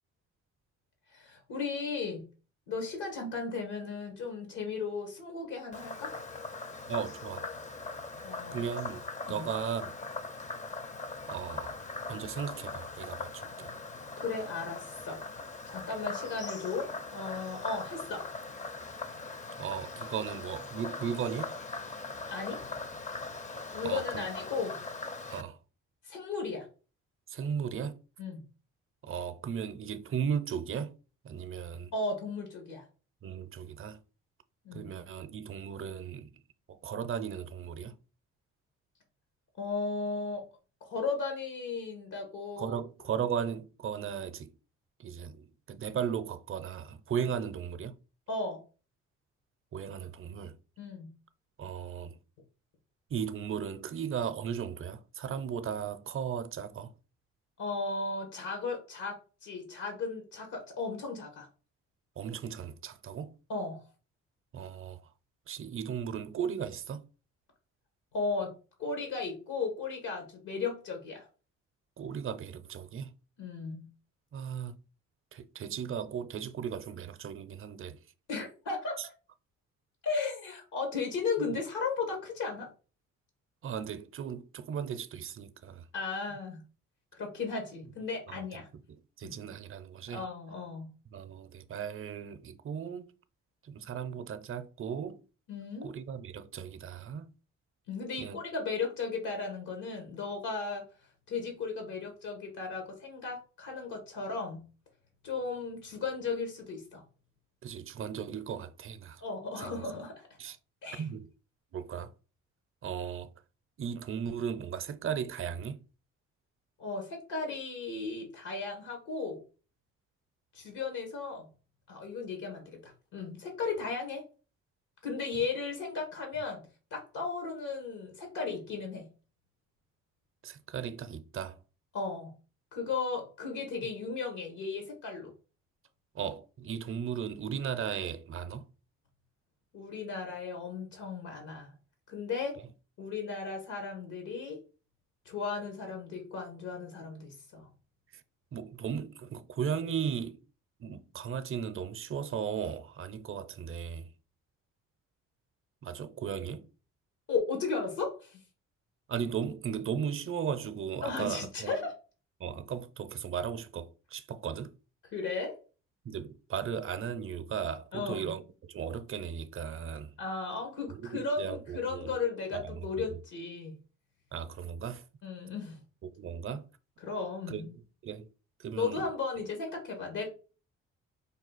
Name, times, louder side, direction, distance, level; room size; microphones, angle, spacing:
voice 1, 1.1-2.3 2.7-6.1 8.2-8.6 9.2-9.5 14.2-15.2 15.7-18.3 22.3-22.6 23.7-24.8 26.0-26.7 28.2-28.4 31.9-32.8 34.6-34.9 39.6-40.4 40.8-42.8 48.3-48.6 50.8-51.1 57.6-61.5 63.5-63.8 68.1-68.5 68.8-71.3 73.4-73.9 78.3-79.0 80.0-82.7 85.9-86.6 87.2-88.7 89.2-89.4 90.1-90.9 95.5-95.9 97.9-100.8 101.3-104.6 105.2-107.0 109.2-110.3 110.8-111.0 116.8-119.4 120.5-121.5 121.9-124.2 125.0-129.1 131.9-132.3 132.7-135.3 139.7-141.7 142.1-142.6 143.0-144.6 145.2-147.7 157.3-158.4 161.0-161.9 165.1-165.5 167.9-168.3 170.2-173.8 175.2-175.8 177.0-177.7 178.7-180.3, left 4 dB, 80° left, 1.5 m, -35 dB
Frog, 5.7-25.4, left 3 dB, 25° left, 0.6 m, -40 dB
voice 2, 6.9-7.5 8.5-9.0 9.3-9.9 11.3-11.8 12.1-13.7 19.6-21.5 23.8-24.3 25.3-25.6 27.3-28.0 29.0-30.9 31.2-31.9 33.2-34.0 34.7-36.4 36.7-38.0 42.6-44.5 45.0-48.0 49.7-50.6 51.6-52.2 53.1-56.9 62.2-63.3 64.5-65.1 65.5-67.1 72.0-73.1 74.3-74.8 75.3-78.0 79.0-79.1 83.6-85.9 88.3-88.6 88.9-90.2 91.1-93.1 93.6-95.2 95.8-97.3 98.2-98.4 107.6-109.2 109.6-109.8 110.4-110.6 111.0-111.3 111.7-112.1 112.8-113.3 113.8-115.8 125.3-125.4 130.4-131.6 136.1-138.7 148.1-148.2 148.5-150.4 150.8-154.1 155.8-156.7 159.1-161.7 162.4-164.7 166.0-170.1 170.9-172.1 172.5-173.2 174.3-175.0 176.0-176.7 177.5-178.3 178.6-179.1, right 8 dB, 45° right, 0.6 m, -36 dB
5.2 x 2.4 x 4.0 m
cardioid pair, 90°, 30 cm